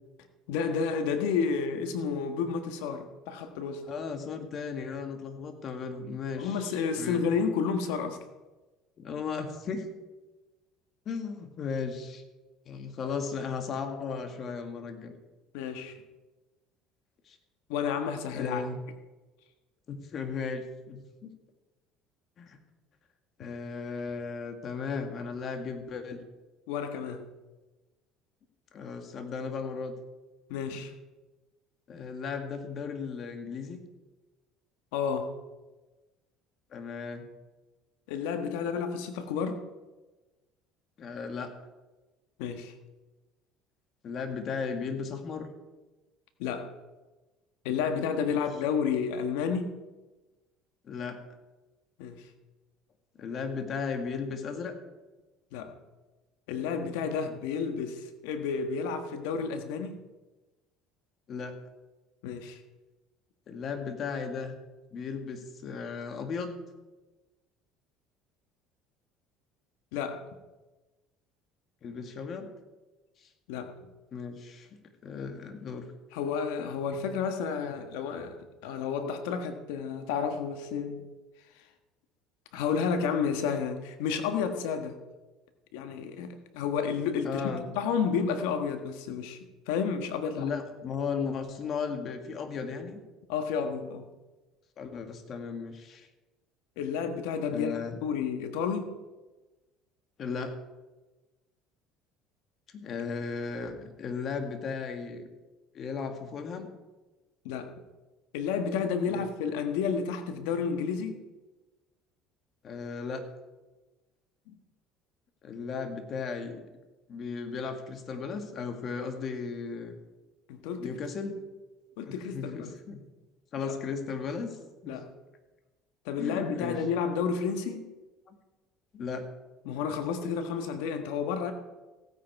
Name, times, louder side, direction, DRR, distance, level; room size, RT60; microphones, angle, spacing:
voice 1, 0.5-3.9 6.3-8.2 15.5-16.0 17.7-18.7 26.7-27.3 30.5-30.9 34.9-35.3 38.1-39.6 42.4-42.7 46.4-46.7 47.6-49.7 52.0-52.2 55.5-55.7 56.5-60.0 62.2-62.6 69.9-70.3 73.5-73.7 76.1-81.0 82.5-85.0 85.7-87.5 87.7-89.4 89.7-90.5 93.3-94.0 96.8-99.0 107.4-107.7 108.3-111.2 114.5-114.6 120.5-120.9 122.0-122.7 123.6-123.7 124.9-125.1 126.0-127.9 129.6-131.5, left 6 dB, 85° left, 7 dB, 1.4 m, -31 dB
voice 2, 3.9-6.7 7.0-7.2 9.0-9.9 11.1-12.2 12.7-15.1 17.3-17.4 18.3-18.8 19.9-21.3 22.4-22.6 23.4-26.2 28.7-29.9 31.9-33.8 36.7-37.3 41.0-41.5 44.0-45.5 48.3-48.4 50.8-51.2 53.2-54.8 57.2-57.3 61.3-61.5 63.5-64.5 64.9-66.6 71.8-72.5 73.2-73.3 74.1-75.9 87.2-87.7 90.4-93.0 94.8-96.1 97.5-98.0 100.2-100.6 102.7-105.3 105.7-106.7 109.1-109.3 112.6-113.3 115.4-116.6 117.1-119.9 120.8-121.4 122.1-123.0 123.5-124.5 124.8-125.0 126.2-126.8 128.3-128.4 128.9-129.3, left 5 dB, 45° left, 6 dB, 1.9 m, -36 dB
15.5 x 9.5 x 4.7 m, 1.2 s
supercardioid pair, 100°, 0 cm